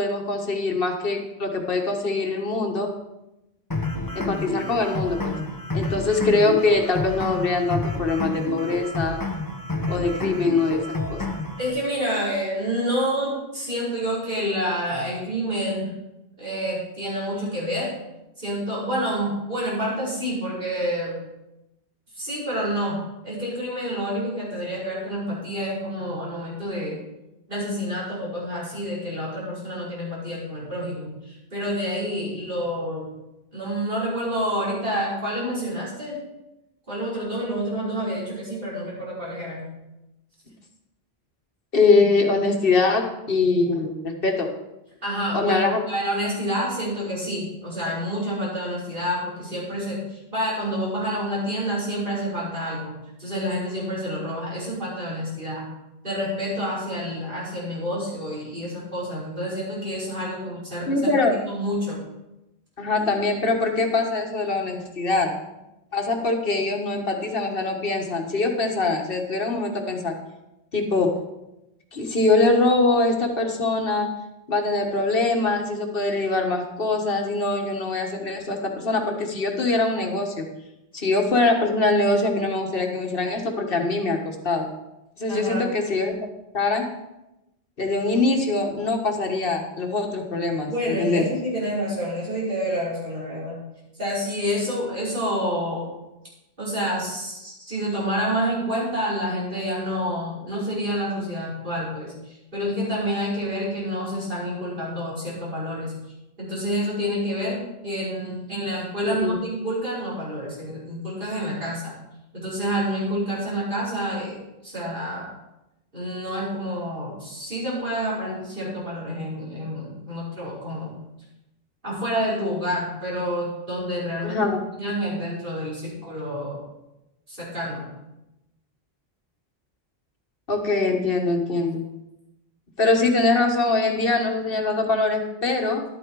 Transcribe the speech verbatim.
podemos conseguir más que lo que puede conseguir el mundo, empatizar con el mundo, pues. Entonces creo que tal vez no habrían tantos problemas de pobreza o de crimen o de esas cosas. Es que mira, eh, no siento yo que la, el crimen eh, tiene mucho que ver. Siento, bueno, bueno, en parte sí, porque sí, pero no. Es que el crimen lo único que tendría que ver con empatía es como al momento de, de asesinato o cosas así, de que la otra persona no tiene empatía con el prójimo. Pero de ahí, lo, no, no recuerdo ahorita cuáles mencionaste, cuáles otros dos, los otros dos había dicho que sí, pero no recuerdo cuáles eran. Eh, honestidad y respeto. Ajá, bueno, la honestidad siento que sí, o sea, hay mucha falta de honestidad porque siempre se, para cuando vos vas a una tienda siempre hace falta algo, entonces la gente siempre se lo roba, eso es falta de honestidad, de respeto hacia el, hacia el negocio y, y esas cosas, entonces siento que eso es algo que se, se repite mucho. Ajá, también, pero ¿por qué pasa eso de la honestidad? Pasa porque ellos no empatizan, o sea, no piensan, si ellos pensaran, si tuvieran un momento a pensar, tipo, si yo le robo a esta persona, va a tener problemas, si eso puede derivar más cosas, y no, yo no voy a hacerle eso a esta persona, porque si yo tuviera un negocio, si yo fuera la persona del negocio, a mí no me gustaría que me hicieran esto porque a mí me ha costado. Entonces Ajá. yo siento que si ellos pensaran desde un inicio, no pasaría los otros problemas. Bueno, eso sí tienes razón, eso sí te doy la razón, la verdad. O sea, si eso, eso, o sea, si se tomara más en cuenta, la gente ya no, no sería la sociedad actual, pues. Pero es que también hay que ver que no se están inculcando ciertos valores. Entonces eso tiene que ver que en, en la escuela no te inculcan los valores, se inculcan en la casa. Entonces al no inculcarse en la casa, eh, o sea, no es como, sí te puedes aprender ciertos valores en, en, en otro, como afuera de tu hogar, pero donde realmente ya es dentro del círculo cercano. Ok, entiendo, entiendo. Pero sí, tenés razón, hoy en día no se enseñan tantos valores, pero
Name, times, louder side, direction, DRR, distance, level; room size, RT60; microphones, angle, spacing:
voice 1, 0.0-2.9 4.1-5.3 5.7-9.2 9.9-10.8 11.1-11.2 41.7-44.5 45.3-45.8 60.9-61.3 62.8-65.3 65.9-70.2 70.7-71.2 71.9-74.1 74.5-80.5 80.9-84.7 85.2-86.2 86.5-86.9 87.8-91.3 109.0-109.3 124.2-124.6 130.5-131.9 132.8-135.8, left 3 dB, 60° left, 3 dB, 1.7 m, -23 dB
sound 1, 3.7-11.7, left 2 dB, 20° left, 1.1 m, -29 dB
voice 2, 11.6-15.9 16.4-17.9 18.4-21.2 22.2-27.0 27.5-33.1 33.5-36.2 36.9-39.6 45.0-45.6 45.9-55.7 56.0-62.0 85.3-85.7 90.7-93.6 94.0-95.9 96.6-106.0 106.4-112.0 112.3-114.4 114.6-115.3 115.9-120.9 121.8-124.4 124.8-126.6 127.3-127.8, equal, 55° right, -6 dB, 5.5 m, -28 dB
12.0 x 8.7 x 4.7 m, 0.92 s
omnidirectional pair, 1.1 m